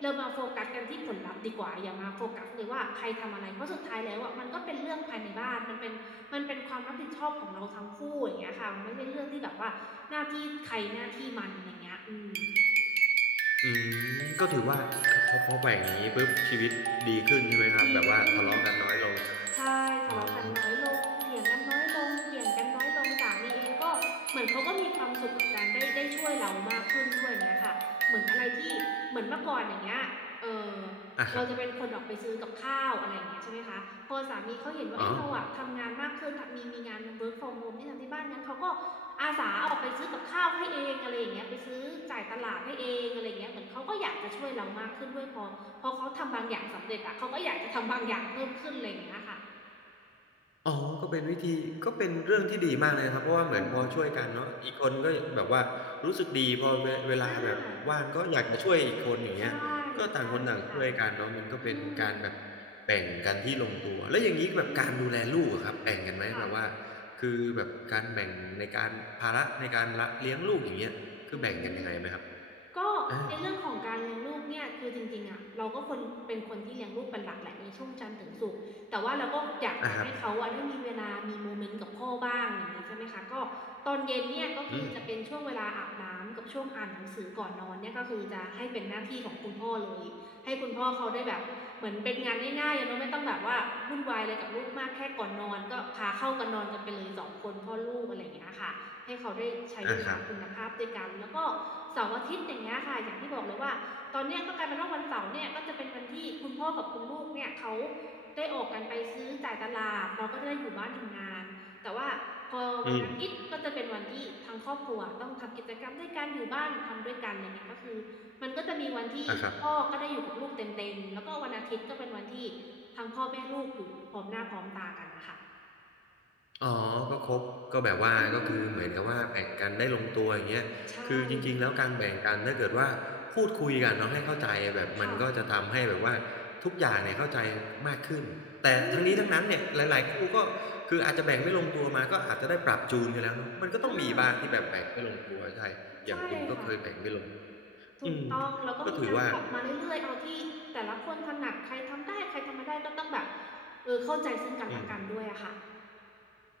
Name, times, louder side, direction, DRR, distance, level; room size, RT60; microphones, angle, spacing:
voice 1, 0.0-9.8 10.1-12.5 17.8-18.6 19.5-28.8 29.1-30.1 30.4-30.9 31.3-33.8 34.1-45.5 45.8-49.4 53.5-53.9 57.2-57.8 59.4-60.8 61.6-62.2 64.7-64.9 66.3-66.5 71.3-72.0 72.7-91.4 91.8-98.8 99.1-101.6 101.9-103.8 104.1-107.9 108.4-111.5 111.8-112.2 112.5-118.0 118.4-122.5 122.9-125.4 128.2-128.7 130.9-131.5 135.0-135.2 138.8-139.3 143.8-144.3 146.1-146.7 148.0-150.5 150.7-153.3 153.8-155.6, left 1 dB, 5° left, 0 dB, 1.1 m, -37 dB
sound 1, 12.3-29.4, right 7 dB, 60° right, 0.4 m, -30 dB
voice 2, 13.6-19.2 20.1-20.6 31.2-31.4 35.0-35.2 50.6-59.6 60.0-62.3 62.9-70.9 71.3-72.2 73.1-73.3 79.8-80.0 84.7-84.9 99.8-100.2 112.8-113.1 119.3-119.5 126.6-138.4 138.6-145.8 146.1-147.5 148.0-148.4 148.9-149.4 154.7-154.9, left 3 dB, 75° left, 6 dB, 0.7 m, -31 dB
19.5 x 14.5 x 2.3 m, 2.9 s
head